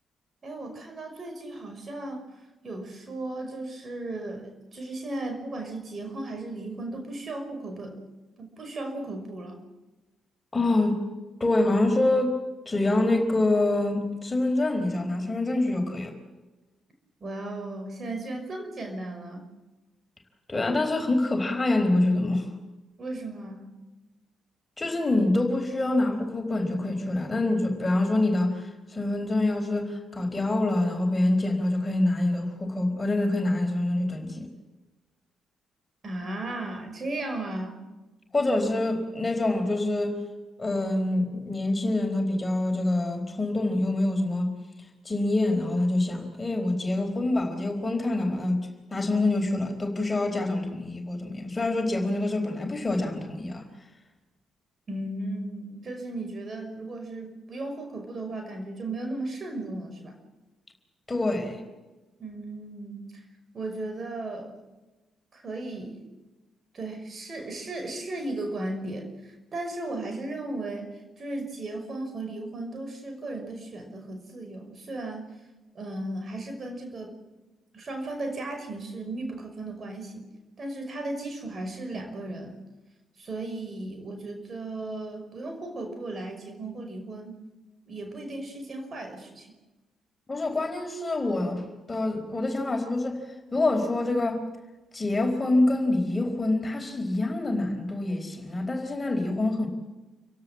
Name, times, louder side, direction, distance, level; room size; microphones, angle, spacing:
voice 1, 0.4-2.3 2.6-8.0 8.4-9.6 17.2-19.5 23.0-23.6 36.0-37.8 54.9-60.2 62.2-63.2 63.5-64.6 65.3-66.1 66.7-75.3 75.7-77.2 77.7-80.2 80.6-82.6 83.2-87.4 87.9-89.5, right 2 dB, 40° right, 5.8 m, -36 dB
voice 2, 10.5-11.0 11.4-12.4 12.7-16.1 20.5-22.5 24.8-34.5 38.3-40.2 40.6-44.6 45.0-53.7 61.1-61.6 90.3-93.2 93.5-94.4 94.9-99.7, left 2 dB, 25° left, 4.4 m, -26 dB
28.0 x 17.0 x 7.7 m
figure-of-eight pair, 40°, 0 cm